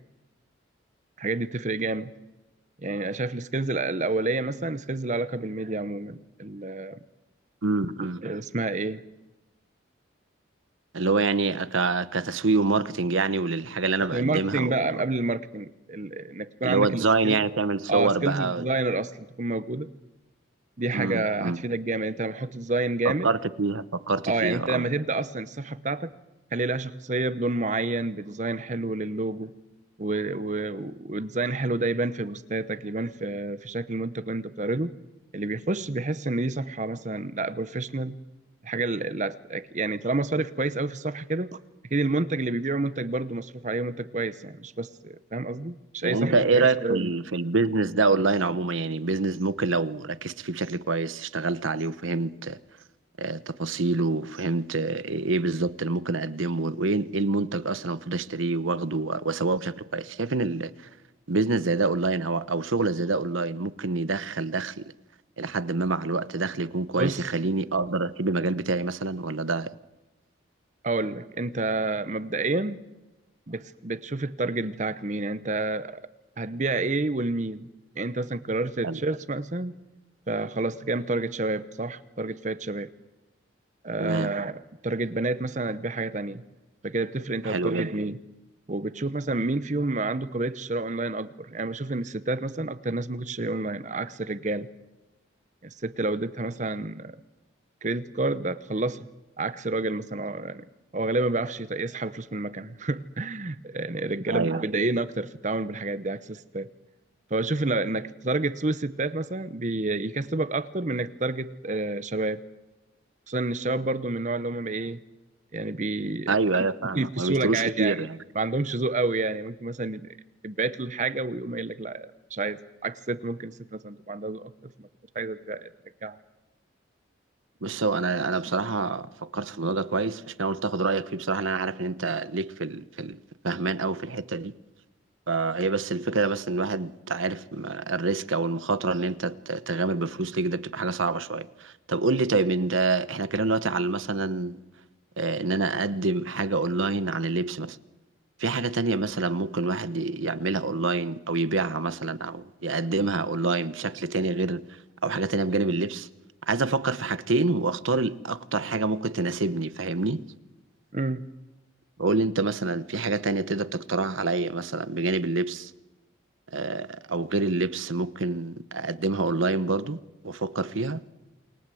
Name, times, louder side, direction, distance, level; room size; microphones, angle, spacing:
voice 1, 1.2-2.1 2.8-7.0 8.0-9.0 14.1-17.4 17.9-19.1 19.4-19.9 20.8-23.3 24.3-26.1 26.5-29.5 30.0-34.9 35.3-38.2 38.6-41.6 41.9-47.1 67.0-67.3 70.8-72.8 73.5-76.0 76.4-77.7 78.0-79.8 80.3-82.9 83.8-86.4 86.8-88.2 88.7-94.7 95.8-97.2 97.8-99.1 99.4-100.6 100.9-106.7 107.3-112.4 113.3-115.0 115.5-116.3 116.9-118.0 118.3-120.1 120.4-124.5 124.8-124.9 125.1-125.7 126.0-126.2 160.9-161.3, right 2 dB, 40° right, 0.9 m, -29 dB
voice 2, 7.6-8.2 10.9-15.0 16.6-18.6 20.9-21.6 23.0-24.9 46.0-52.6 53.2-60.7 61.3-64.8 65.4-69.7 78.8-79.0 84.0-84.3 87.4-87.9 104.3-104.6 116.3-118.2 127.6-133.2 133.4-134.5 135.3-144.6 145.2-147.8 148.4-154.6 155.0-156.1 156.5-160.2 162.0-165.7 166.5-170.0 170.2-171.0, right 3 dB, 90° right, 1.0 m, -26 dB
28.5 x 21.5 x 7.8 m
head